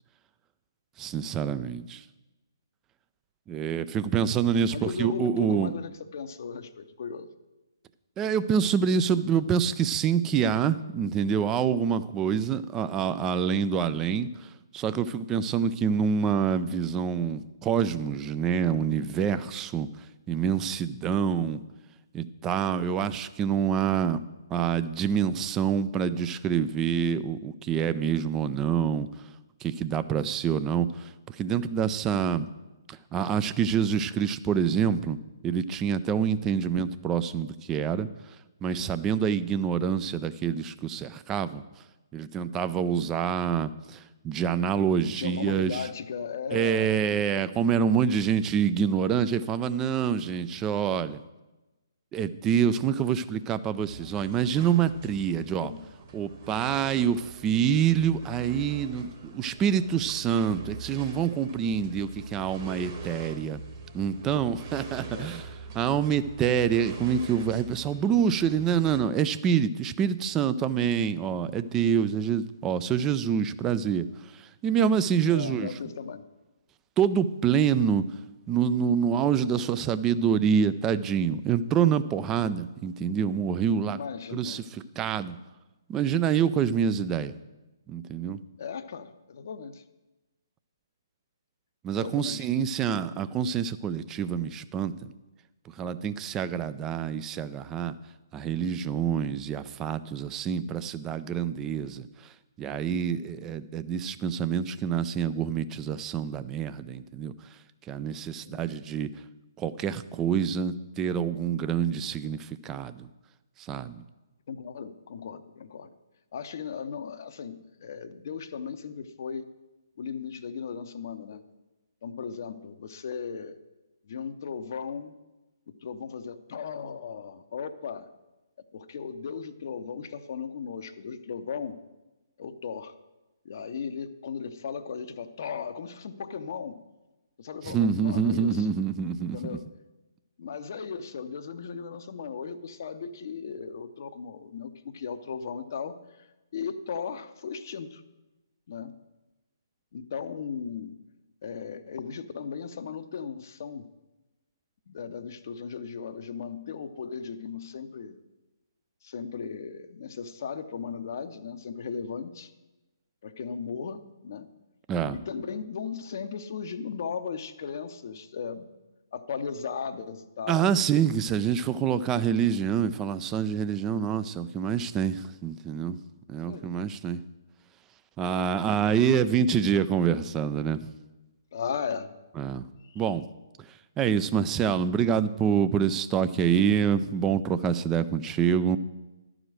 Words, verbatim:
sinceramente. É, fico pensando nisso, porque o... o, o... que você pensa a respeito, curioso. É, eu penso sobre isso, eu penso que sim, que há, entendeu? Há alguma coisa a, a, além do além, só que eu fico pensando que numa visão cosmos, né, universo, imensidão e tal, eu acho que não há a dimensão para descrever o, o que é mesmo ou não, o que, que dá para ser ou não, porque dentro dessa... A, acho que Jesus Cristo, por exemplo, ele tinha até um entendimento próximo do que era, mas sabendo a ignorância daqueles que o cercavam, ele tentava usar de analogias. É, como era um monte de gente ignorante, ele falava, não, gente, olha, é Deus, como é que eu vou explicar para vocês? Ó, imagina uma tríade, ó, o Pai, o Filho, aí no, o Espírito Santo, é que vocês não vão compreender o que é a alma etérea. Então, a alma etérea, como é que eu... Aí o pessoal, bruxo, ele, não, não, não, é Espírito, Espírito Santo, amém, ó, é Deus, é Jesus, ó, seu Jesus, prazer. E mesmo assim, Jesus, todo pleno, no, no, no auge da sua sabedoria, tadinho, entrou na porrada, entendeu? Morreu lá, imagina, crucificado. Imagina eu com as minhas ideias, entendeu? É, claro, exatamente. Mas a consciência, a consciência coletiva me espanta, porque ela tem que se agradar e se agarrar a religiões e a fatos assim para se dar grandeza. E aí é, é desses pensamentos que nascem a gourmetização da merda, entendeu? Que é a necessidade de qualquer coisa ter algum grande significado, sabe? Concordo, concordo, concordo. Acho que, não, assim, é, Deus também sempre foi o limite da ignorância humana, né? Então, por exemplo, você via um trovão, o trovão fazia tó, opa, é porque o Deus do trovão está falando conosco. O Deus do trovão é o Thor. E aí, ele, quando ele fala com a gente, fala Thor, é como se fosse um Pokémon. Você sabe falar, é isso, entendeu? Mas é isso, é o Deus do limite da ignorância humana. Hoje tu sabe que o, trovão, né, o que é o trovão e tal, e Thor foi extinto, né? Então, é, existe também essa manutenção da, das instituições religiosas de manter o poder divino sempre, sempre necessário para a humanidade, né? Sempre relevante, para que não morra, né? É. E também vão sempre surgindo novas crenças é, atualizadas e tal. Ah, sim, que se a gente for colocar religião e falar só de religião, nossa, é o que mais tem, entendeu? É o que mais tem. Ah, aí é vinte dias conversando, né? Ah, é. é. Bom, é isso, Marcelo. Obrigado por, por esse toque aí. Bom trocar essa ideia contigo.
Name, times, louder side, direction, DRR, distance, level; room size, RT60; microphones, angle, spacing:
voice 1, 1.0-2.0 3.5-5.7 8.2-19.9 20.3-21.6 22.1-24.2 24.5-29.1 29.6-32.5 32.9-35.2 35.4-38.1 38.6-41.6 42.1-45.9 46.5-51.2 52.1-55.7 56.1-63.6 63.9-65.4 65.7-74.0 74.3-75.7 77.0-78.1 78.5-84.0 84.3-84.6 85.0-85.4 85.9-87.3 87.9-88.4 91.8-95.1 95.8-97.9 98.3-102.1 102.6-107.3 107.9-109.1 109.6-113.1 113.6-114.0 137.7-139.6 164.9-165.2 170.5-176.0 176.3-177.2 178.2-180.9 182.4-182.7 183.0-183.2 184.0-188.8, right 7 dB, 15° right, 13 dB, 0.4 m, -26 dB
voice 2, 4.7-7.3 36.5-36.7 45.1-47.2 55.6-55.8 65.1-65.4 75.3-76.2 83.9-84.6 88.6-89.8 92.0-92.5 108.4-108.6 114.5-115.9 116.3-119.5 120.0-121.4 122.0-123.6 124.0-125.1 125.7-128.1 128.7-131.8 132.4-132.9 133.4-136.8 137.4-138.7 139.2-139.7 140.4-146.3 146.5-148.0 148.7-149.0 149.9-151.0 151.4-153.9 154.9-158.2 159.0-162.5 163.2-164.5 165.1-168.7 169.1-170.9 176.5-176.7 181.5-182.1 182.8-183.0, left 6 dB, 45° left, 10 dB, 0.7 m, -36 dB
sound 1, 53.8-69.0, right 4 dB, 40° right, 1.7 m, -43 dB
12.0 x 5.0 x 7.7 m, 1.1 s
figure-of-eight pair, 135°, 2 cm